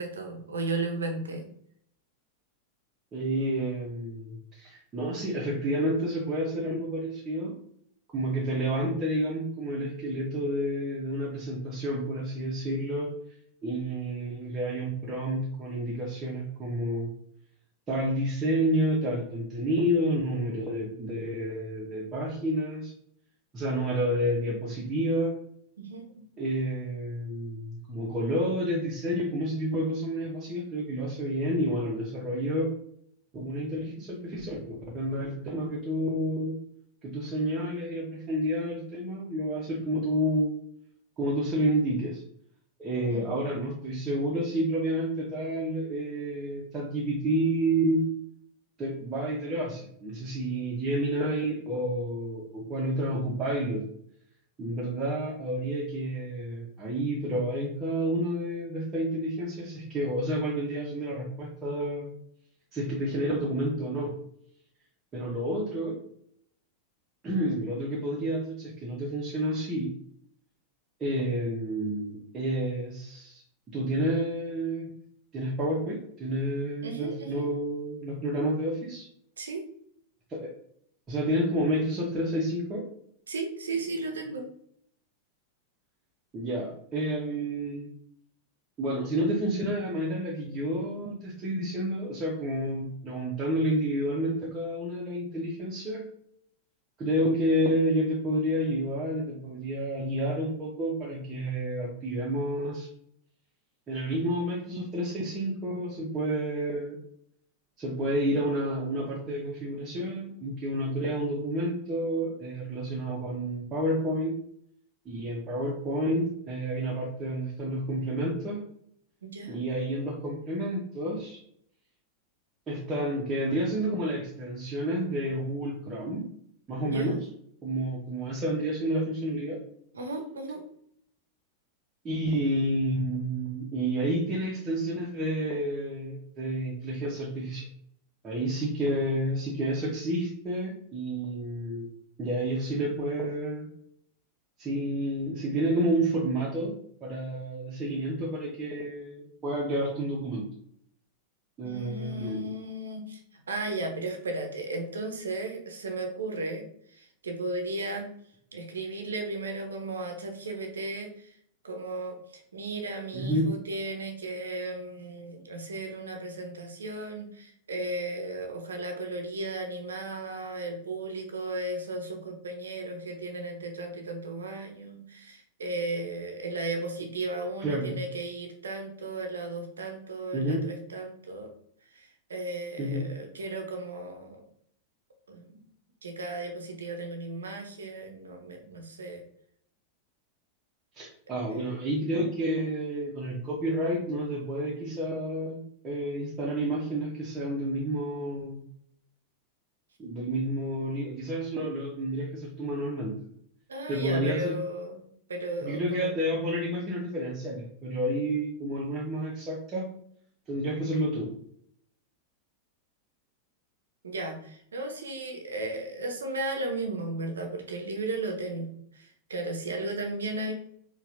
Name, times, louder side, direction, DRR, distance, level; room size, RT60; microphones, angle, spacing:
voice 1, 0.0-1.5 25.8-26.1 43.1-43.3 76.8-77.5 79.4-79.6 83.3-84.5 119.2-119.6 126.8-127.1 129.9-130.6 151.6-156.6 156.9-158.1 158.5-161.3 161.6-181.5 181.9-184.4 185.3-185.6 186.0-189.2 191.5-191.7 203.7-206.1 214.0-220.5, right 2 dB, 70° right, 3 dB, 0.6 m, -35 dB
voice 2, 3.1-7.5 8.1-13.1 13.6-17.1 17.9-22.9 23.5-25.3 26.4-32.8 33.3-36.6 37.0-40.5 41.2-42.2 42.8-48.1 48.8-53.9 54.6-62.1 62.7-64.1 65.1-66.0 67.2-69.9 71.0-73.4 73.7-74.9 75.3-79.1 80.3-80.5 81.1-82.9 86.3-87.9 88.8-96.0 97.0-102.9 103.9-107.0 107.8-114.4 115.0-118.6 119.5-121.4 122.7-126.3 126.7-127.2 127.6-129.6 132.0-137.7 138.2-141.9 142.2-143.7 144.6-146.8 147.0-150.4 151.6-152.5 163.1-163.5 177.6-178.0 180.3-180.6 182.8-183.0 190.9-198.6 200.0-203.1 203.9-204.6 205.6-209.8 210.5-211.3, right 1 dB, 25° right, -5 dB, 0.8 m, -30 dB
4.2 x 2.3 x 2.5 m, 0.65 s
figure-of-eight pair, 90°, 0 cm